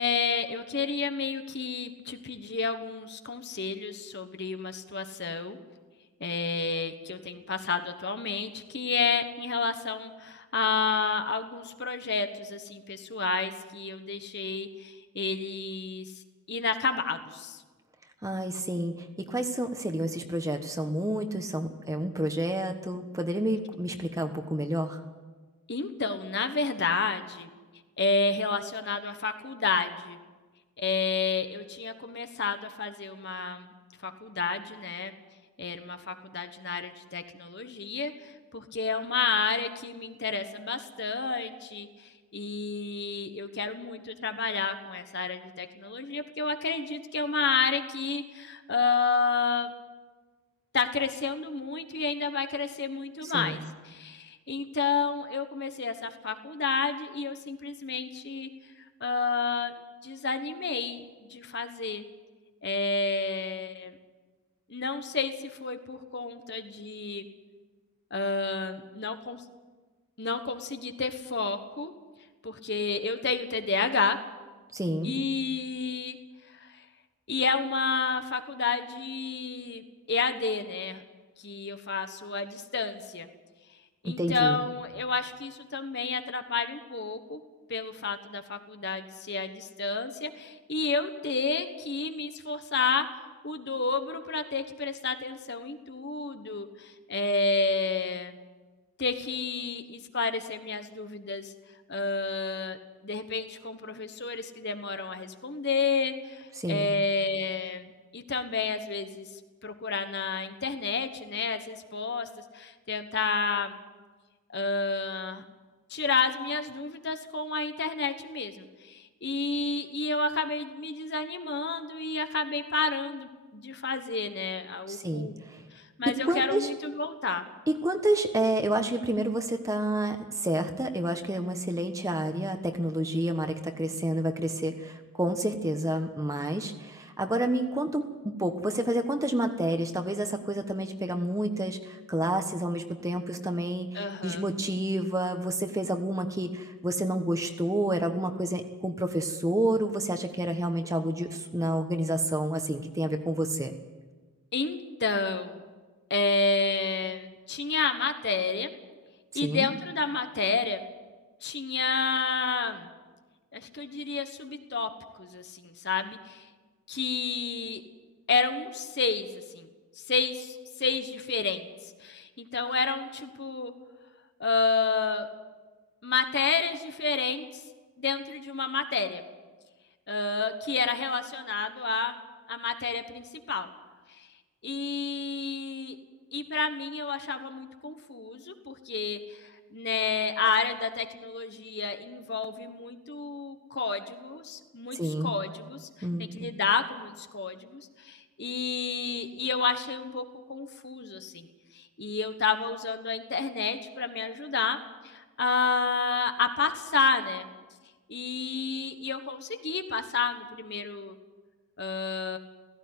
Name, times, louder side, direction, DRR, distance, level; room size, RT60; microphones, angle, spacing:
voice 1, 0.0-5.6 6.2-16.1 16.5-17.6 25.7-27.5 28.0-30.2 30.8-33.7 34.0-35.1 35.6-49.7 50.7-58.5 59.0-59.7 60.0-62.0 62.6-64.0 64.7-67.3 68.1-69.4 70.2-71.9 72.4-74.2 75.0-76.2 76.6-76.7 77.3-79.8 80.1-81.0 81.4-83.3 84.0-87.4 87.7-93.0 93.4-98.4 99.0-101.5 101.9-109.3 109.6-112.3 112.5-113.8 114.5-115.4 115.9-125.3 125.7-127.5 143.9-144.4 154.5-155.6 156.1-158.7 159.3-160.8 161.4-162.9 163.5-164.9 165.2-166.5 166.9-167.8 168.3-169.7 170.1-171.7 172.0-173.7 174.4-175.3 176.0-177.4 178.0-179.2 180.1-182.1 182.5-183.7 184.2-184.3 184.6-186.0 186.3-195.9 196.2-200.2 200.5-201.5 201.7-204.8 205.0-207.5 208.1-211.2 211.8-212.4, left 4 dB, 50° left, 8 dB, 1.3 m, -30 dB
voice 2, 18.2-25.0 53.3-53.6 74.7-75.1 84.0-84.6 106.6-106.9 124.9-125.6 126.3-126.7 127.7-153.8 159.4-159.7 194.9-195.3 196.0-196.5, right 1 dB, 15° right, 7 dB, 1.2 m, -29 dB
16.5 x 16.5 x 9.6 m, 1.3 s
head